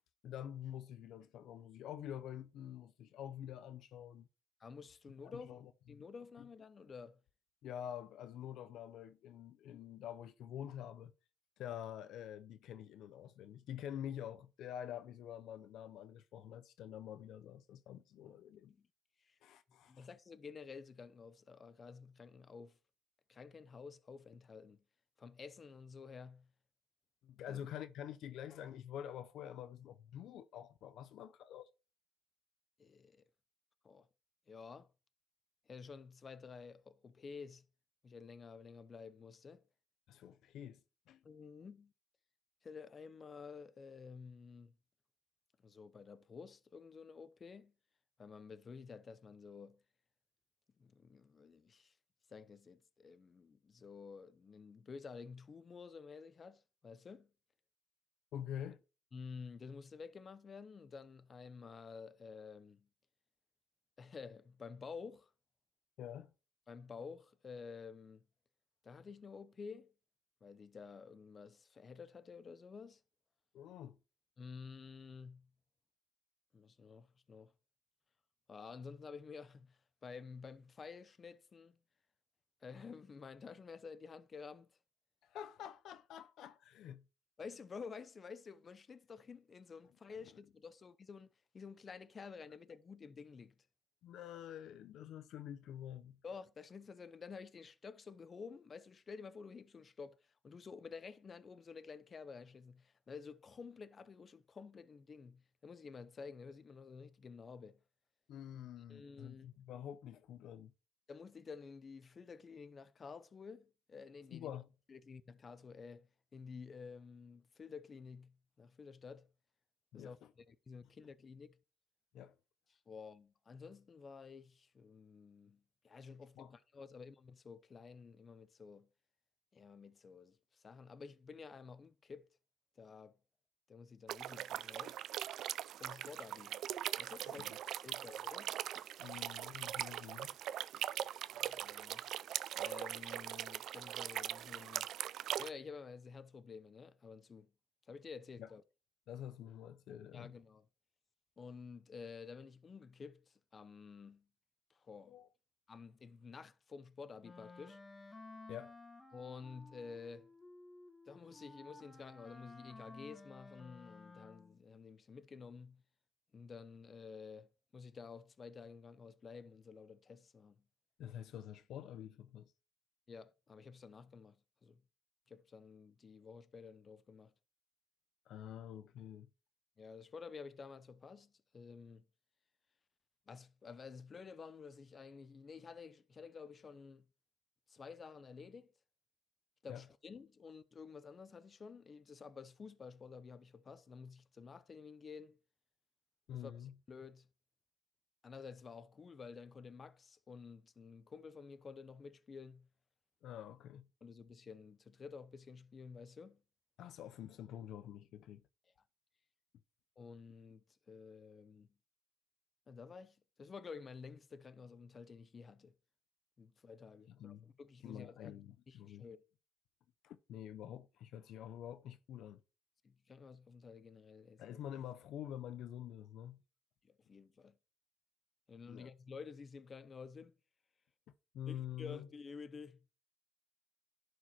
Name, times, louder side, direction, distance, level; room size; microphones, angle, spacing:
voice 1, 0.2-4.3 5.2-6.0 7.6-11.1 11.6-18.7 19.4-20.1 27.2-31.7 40.1-40.8 41.1-41.2 58.3-58.8 66.0-66.3 73.5-74.0 85.2-87.1 94.0-96.2 108.3-110.7 114.3-114.7 119.9-120.1 122.1-122.3 126.4-126.5 137.3-137.6 139.0-140.3 148.4-148.5 149.1-150.4 155.1-155.3 158.5-158.7 171.0-172.5 178.3-179.3 189.7-189.8 196.3-196.8 203.2-203.9 206.8-208.4 217.1-217.5 217.8-219.1 220.0-222.4 224.4-226.4 228.7-228.9 231.3-232.1, left 10 dB, 80° left, 0.6 m, -47 dB
voice 2, 4.6-5.6 5.9-7.2 18.8-18.9 19.2-19.4 19.9-22.8 23.3-24.8 25.2-26.5 27.5-27.6 32.8-33.3 33.8-34.1 34.5-34.9 35.7-37.7 38.0-39.6 41.2-41.9 42.6-44.7 45.6-47.7 48.2-49.8 50.8-51.9 52.3-57.3 59.1-62.9 64.0-65.3 66.7-68.2 68.8-69.9 70.4-73.0 74.4-75.5 76.5-77.5 78.5-81.8 82.6-84.7 87.4-93.5 96.2-107.8 108.9-109.5 111.1-114.5 114.9-119.3 119.9-120.2 120.5-121.6 122.9-128.9 129.5-132.3 132.8-133.2 133.7-135.0 135.7-136.6 137.0-137.5 137.8-138.6 141.4-142.1 142.6-144.9 145.4-147.5 147.9-148.6 150.1-150.7 151.4-154.2 154.7-155.2 155.7-157.8 159.1-160.3 161.1-165.8 166.3-170.6 173.1-174.4 174.6-174.8 175.3-177.3 179.8-182.0 183.3-187.1 187.7-188.7 189.6-195.4 196.3-196.5 196.9-197.3 198.2-202.7 204.0-206.4 210.0-211.7 212.7-215.7 216.4-218.3 218.7-219.2 222.8-224.4 226.8-227.5 228.5-230.3 231.5-232.9, left 5 dB, 40° left, 0.7 m, -51 dB
sound 1, 134.1-145.5, right 11 dB, 75° right, 0.4 m, -41 dB
Wind instrument woodwind instrument, 157.2-164.7, left 3 dB, 20° left, 1.5 m, -55 dB
11.0 x 4.8 x 4.3 m
cardioid pair, 90°, 0 cm